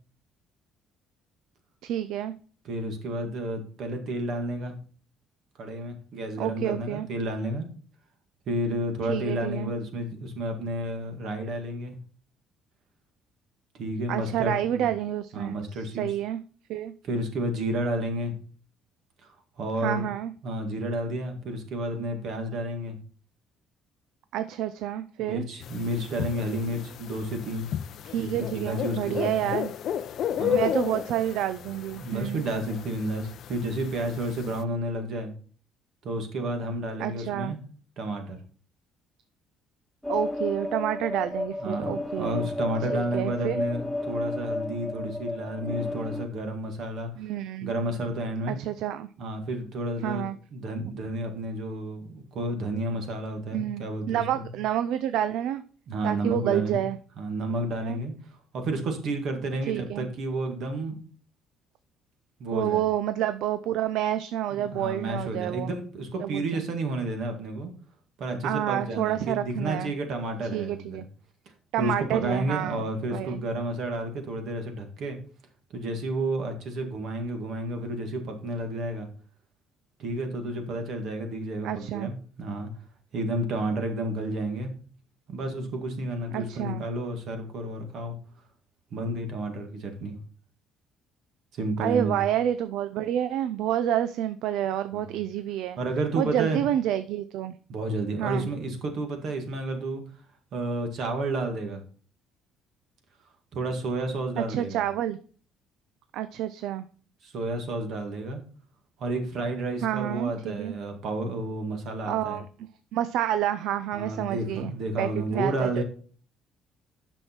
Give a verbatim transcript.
ठीक है। फिर उसके बाद अ, पहले तेल डालने का, कढ़ाई में गैस गरम ओके करने का, ओके। तेल डालने का। फिर थोड़ा ठीक तेल है ठीक डालने के है। बाद उसमें उसमें अपने राई डालेंगे। ठीक है, अच्छा, मस्टर्ड। राई भी डालेंगे हाँ, उसमें? Mustard seeds. सही है। फिर? फिर उसके बाद जीरा डालेंगे। हाँ और हाँ। हाँ, जीरा डाल दिया, फिर उसके बाद अपने प्याज डालेंगे। अच्छा अच्छा। फिर? मिर्च मिर्च डालेंगे, हरी मिर्च दो से तीन। ठीक है ठीक इलायची है, उसके बढ़िया बाद। यार। मैं तो बहुत सारी डाल दूंगी। बस फिर हम्म। डाल सकते हैं बिंदास। फिर जैसे प्याज थोड़े से ब्राउन होने लग जाए, तो उसके बाद हम डालेंगे अच्छा। उसमें टमाटर। ओके, टमाटर डाल देंगे फिर? हाँ, ओके। और उस टमाटर ठीक डालने के है, बाद फिर? अपने थोड़ा सा हल्दी, थोड़ी सी लाल मिर्च, थोड़ा सा गरम मसाला। हम्म। गरम मसाला तो एंड में। अच्छा अच्छा। हाँ, फिर थोड़ा हाँ सा हाँ। धन धनिया, अपने जो को धनिया मसाला होता है, क्या बोलते हम्म, हैं उसको। नमक नमक भी तो डाल देना, हाँ, ताकि नमक वो भी गल डालेंगे। जाए। हाँ, नमक है ना? डालेंगे। और फिर उसको स्टीर करते रहेंगे ठीक जब है। तक कि वो एकदम वो हो वो जाए। वो मतलब वो पूरा मैश ना हो जाए, हाँ, बॉइल्ड ना मैश हो हो जाए जाए वो। एकदम, उसको क्या प्यूरी बोलते हैं? जैसा नहीं होने देना है अपने को। पर अच्छे से पक हाँ, जाना थोड़ा है सा कि रखना दिखना है। चाहिए कि टमाटर है ठीक है ठीक है। अंदर। फिर उसको टमाटर है, पकाएंगे हाँ। और फिर उसको वही। गरम मसाला डाल के थोड़ी देर ऐसे ढक के। तो जैसे ही वो अच्छे से घुमाएंगे घुमाएंगे, फिर जैसे ही पकने लग जाएगा। ठीक है, तो तुझे पता चल जाएगा, दिख जाएगा पक अच्छा गया। हाँ, एकदम टमाटर एकदम गल जाएंगे। बस उसको कुछ नहीं करना, फिर उसको अच्छा। निकालो और सर्व करो और खाओ। बन गई टमाटर की चटनी। सिंपल अरे एंड वाह ईजी। यार, ये तो बहुत बढ़िया है, बहुत ज्यादा सिंपल है और बहुत इजी भी है। और अगर तू बहुत पता है, जल्दी बन जाएगी ये तो। बहुत जल्दी, और हाँ। इसमें इसको तू पता है, इसमें अगर तू अ, चावल डाल देगा, थोड़ा सोया सॉस डाल अच्छा, देगा। चावल। अच्छा अच्छा। सोया सॉस डाल देगा। और एक फ्राइड राइस हाँ का वो हाँ, आता ठीक है। है, पावर, वो मसाला आता है। आ, मसाला, हाँ हाँ, मैं हाँ, समझ गई। देखा देखा होगा, पैकेट में वो आता है डाल दे। जो।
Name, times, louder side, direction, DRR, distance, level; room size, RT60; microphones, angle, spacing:
voice 1, 1.8-2.3 6.4-7.1 9.1-9.7 14.1-15.6 16.0-16.4 16.7-16.9 19.8-20.3 24.3-25.5 28.0-29.7 30.5-32.4 37.0-37.5 40.1-42.5 42.9-43.6 47.2-47.7 48.5-49.1 50.0-50.3 53.5-55.6 56.0-57.0 57.8-58.0 59.7-60.1 62.5-65.7 66.2-66.6 68.4-69.9 70.5-71.0 71.7-73.4 81.6-82.1 86.3-86.8 91.8-95.8 96.2-97.5 98.2-98.5 104.4-105.2 106.1-106.9 109.8-110.7 112.1-112.4 112.9-114.7 115.0-115.8, right 11 dB, 65° right, 12 dB, 0.5 m, -29 dB
voice 2, 2.6-4.8 5.6-7.7 8.5-12.0 13.8-14.9 15.3-16.1 17.0-18.4 19.2-20.1 20.4-23.0 25.2-27.7 28.2-29.5 30.4-30.6 32.0-35.3 36.0-37.6 38.0-38.4 41.6-47.1 47.6-48.6 49.2-54.2 55.9-56.8 57.2-58.1 58.5-61.0 62.4-62.8 64.5-67.7 68.2-71.0 71.8-75.2 75.7-79.1 80.0-82.7 83.1-84.8 85.3-88.2 88.9-90.2 91.5-92.2 94.9-95.2 95.8-96.6 97.7-100.0 100.5-101.8 103.5-104.8 107.2-108.4 109.0-112.4 113.9-115.8, right 1 dB, 45° right, 5 dB, 1.9 m, -31 dB
sound 1, 25.6-34.6, left 9 dB, 45° left, 0.5 m, -33 dB
sound 2, 40.0-46.3, left 2 dB, ahead, 0.6 m, -32 dB
9.8 x 6.3 x 4.4 m, 0.43 s
cardioid pair, 180°, 0 cm